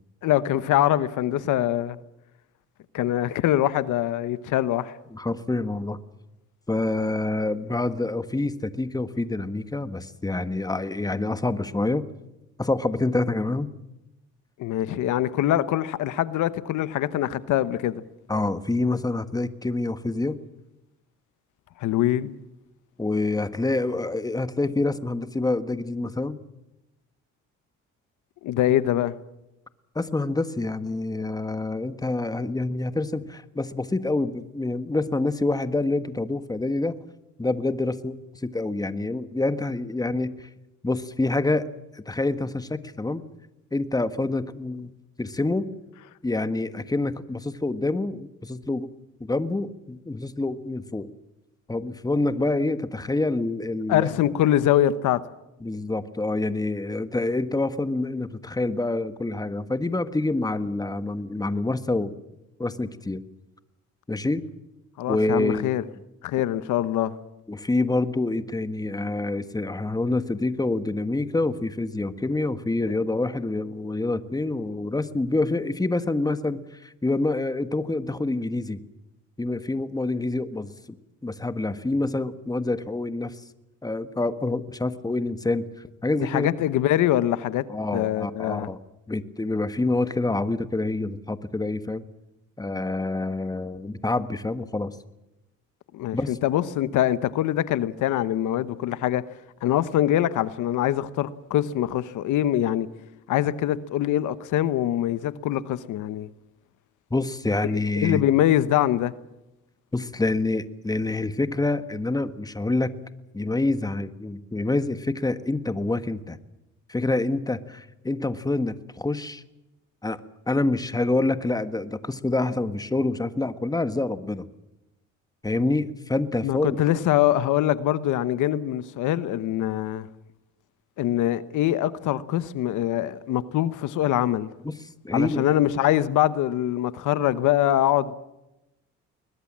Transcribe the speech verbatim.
لو كان في عربي في هندسة كان كان الواحد يتشال واحد. حرفيا والله. فبعد وفي استاتيكا وفي ديناميكا، بس يعني يعني اصعب شويه، اصعب حبتين ثلاثه كمان. ماشي، يعني كل كل لحد دلوقتي كل الحاجات انا اخدتها قبل كده. اه، في مثلا هتلاقي كيمياء وفيزياء، حلوين. وهتلاقي هتلاقي في رسم هندسي بقى، ده جديد مثلا. ده ايه ده بقى؟ رسم هندسي يعني آه انت يعني هترسم بس بسيط قوي. يعني رسم هندسي واحد ده اللي انتوا بتاخدوه في اعدادي ده، ده بجد رسم بسيط قوي يعني. يعني انت يعني بص، في حاجه، تخيل انت مثلا شكل، تمام؟ انت فرضك ترسمه، يعني اكنك باصص له قدامه، باصص له جنبه، باصص له من فوق. المفروض انك بقى ايه، تتخيل ال... ارسم كل زاوية بتاعته. بالظبط. اه يعني انت انت بقى المفروض انك بتتخيل بقى كل حاجه، فدي بقى بتيجي مع ال... مع الممارسه ورسم كتير. ماشي. و... خلاص يا عم، خير خير ان شاء الله. وفي برضو ايه تاني، آه س- احنا قلنا استاتيكا وديناميكا، وفي فيزياء وكيمياء، وفي رياضة واحد وري- ورياضة اتنين، ورسم. بيبقى في, في مثلا مثلا بيبقى ما انت ممكن تاخد انجليزي، في في مواد انجليزي بس بس هبلة، في مثلا مواد زي حقوق النفس، آه آه، آه، مش عارف، حقوق الانسان، حاجات دي زي كده. حاجات اجباري ولا حاجات اه اه آه، اه بت- بيبقى في مواد كده عبيطة كده، هي بتتحط كده، ايه فاهم؟ آه بتعبي، فاهم؟ وخلاص. ماشي. بس انت بص، انت انت كل ده كلمتني عن المواد وكل حاجه. انا اصلا جاي لك علشان انا عايز اختار قسم اخشه ايه يعني. عايزك كده تقول لي ايه الاقسام ومميزات كل قسم يعني. بص ايه يعني إيه اللي بيميز ده عن ده؟ بص لان لان هي الفكره ان انا مش هقول لك يميز عن يميز. الفكره انت جواك انت. الفكره انت انت المفروض انك تخش. انا انا مش هاجي اقول لك لا، ده ده القسم ده احسن في الشغل ومش عارف، لا، كلها ارزاق ربنا. فاهمني؟ فانت ما كنت فوق. لسه هقول لك برضو، يعني جانب من السؤال ان ان ايه اكتر قسم آه، مطلوب في سوق العمل. بص، علشان انا هي مش عايز بعد ما اتخرج بقى اقعد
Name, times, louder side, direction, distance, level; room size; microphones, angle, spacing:
voice 1, 0.2-2.0 2.9-4.9 14.6-18.0 21.8-22.3 28.4-29.1 53.9-55.2 65.0-65.8 66.2-67.1 86.2-87.6 87.9-88.7 95.9-99.2 99.6-102.9 103.3-106.3 108.0-109.1 126.4-130.1 131.0-134.5 135.1-138.1, left 12 dB, 85° left, 1.0 m, -23 dB
voice 2, 5.1-6.0 6.7-12.0 12.6-13.7 18.3-20.4 23.0-26.4 29.9-36.9 37.4-40.5 40.8-41.7 41.9-43.2 43.7-44.9 45.2-45.7 46.2-48.9 49.2-51.1 51.7-54.1 55.6-62.1 62.6-63.2 64.1-64.4 65.1-65.7 67.5-78.8 79.4-80.7 81.2-83.4 83.8-85.6 86.0-86.5 87.7-88.8 89.1-92.0 92.6-94.9 96.1-96.4 107.1-108.2 109.9-112.9 113.3-116.4 116.9-119.4 120.0-120.2 120.5-124.5 125.4-126.7 134.6-134.7 135.0-135.4 135.9-136.0, left 2 dB, 10° left, 1.5 m, -27 dB
21.5 x 21.0 x 7.5 m
cardioid pair, 90°, 30 cm